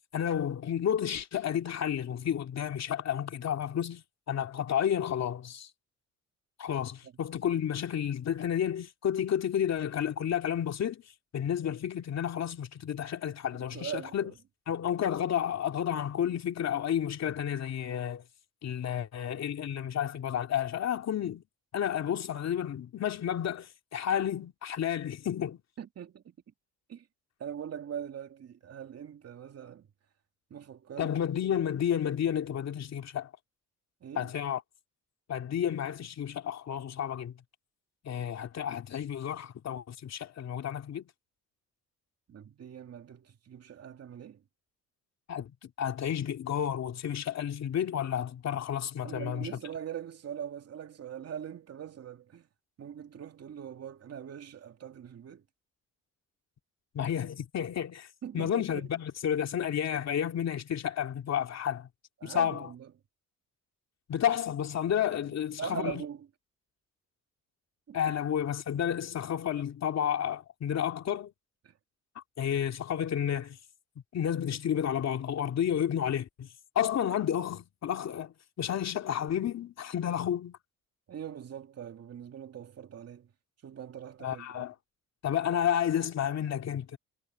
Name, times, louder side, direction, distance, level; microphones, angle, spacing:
voice 1, 0.1-5.7 6.6-11.0 11.3-14.3 14.7-18.2 18.6-21.4 21.7-25.6 31.0-33.3 34.2-34.6 35.3-37.4 38.0-41.0 45.3-49.5 56.9-58.1 58.3-61.9 62.2-62.7 64.1-66.0 67.9-71.3 72.4-73.6 74.1-76.5 76.7-80.6 84.2-84.7 85.2-87.0, left 9 dB, 60° left, 2.6 m, -31 dB
voice 2, 13.5-14.4 25.8-26.2 26.9-27.1 27.4-29.9 30.5-31.1 34.0-34.3 42.3-44.4 49.0-52.5 52.8-55.4 58.2-58.9 62.2-62.9 65.6-66.3 67.9-68.0 71.6-71.7 81.1-83.3 83.6-84.7, right 8 dB, 55° right, 2.6 m, -42 dB
cardioid pair, 90°, 30 cm